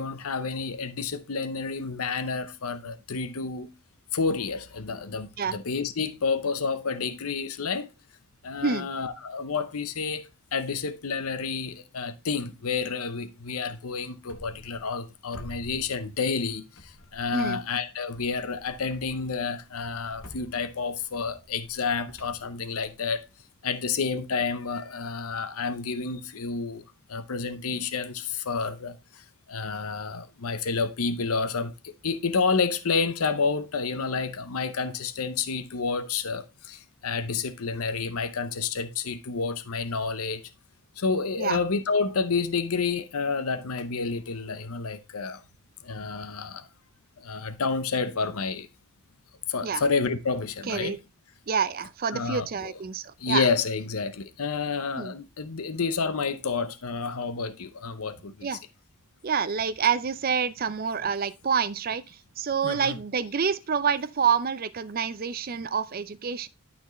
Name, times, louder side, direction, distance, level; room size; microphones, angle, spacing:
voice 1, 0.0-3.7 4.1-7.9 8.4-23.2 23.6-26.8 27.1-40.5 41.0-45.4 45.8-46.7 47.2-48.7 49.5-51.0 52.1-52.7 53.2-58.5 62.6-63.0, left 4 dB, 75° left, 0.7 m, -29 dB
sound 1, 14.3-15.1 15.3-16.4 16.8-17.6 18.1-23.2, equal, 55° left, 1.6 m, -50 dB
voice 2, 50.7-51.0 51.5-53.4 54.9-55.1 58.4-58.6 59.2-66.5, right 6 dB, 40° right, 0.5 m, -27 dB
12.0 x 4.3 x 3.1 m
head